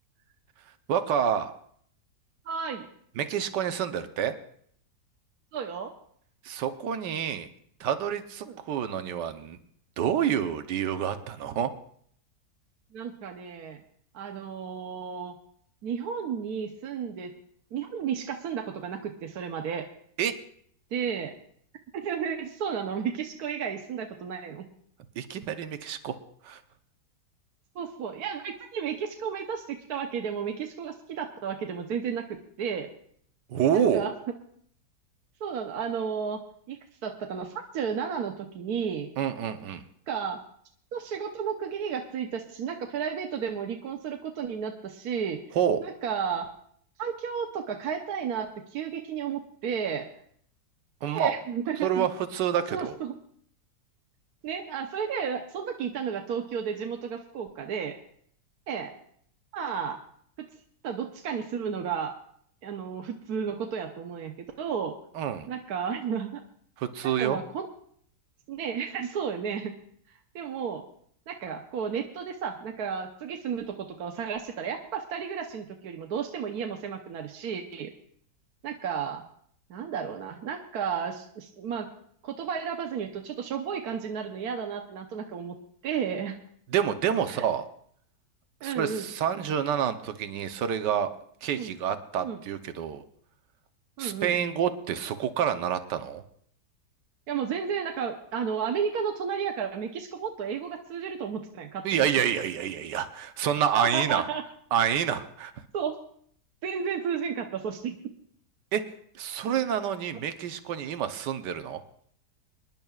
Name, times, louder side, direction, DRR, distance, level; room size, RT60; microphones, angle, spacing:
voice 1, 0.9-1.5 3.2-4.3 6.4-7.5 7.8-9.6 10.0-11.7 20.2-20.3 25.2-26.2 26.4-26.6 33.5-34.1 39.2-39.8 45.5-45.8 51.0-51.3 51.8-53.0 65.1-65.5 66.8-67.4 86.7-87.7 88.6-91.1 91.4-93.0 94.0-96.2 101.8-104.2 104.7-105.5 108.7-108.8 109.1-111.8, right 9 dB, 85° right, 9 dB, 1.5 m, -28 dB
voice 2, 2.5-2.9 5.5-5.9 8.5-8.6 12.9-13.8 14.1-15.3 15.8-17.3 17.7-19.8 20.9-21.3 21.9-24.7 27.7-32.9 33.7-34.1 35.4-36.4 36.7-39.1 40.1-40.4 40.9-45.4 45.8-46.5 47.0-50.1 51.1-52.1 52.7-53.1 54.4-57.9 58.7-58.9 59.5-60.0 60.4-60.5 60.8-62.1 62.6-64.9 65.5-66.4 67.0-67.7 68.5-69.7 70.3-70.8 71.3-77.9 78.6-79.2 79.7-81.9 82.2-85.5 85.8-86.4 87.3-87.4 88.6-89.1 91.6-91.7 92.2-92.4 94.0-94.3 97.3-102.1 103.8-104.4 105.7-106.0 106.6-108.0, right 7 dB, 65° right, 3 dB, 1.3 m, -32 dB
26.0 x 10.5 x 2.4 m, 0.64 s
omnidirectional pair, 1.8 m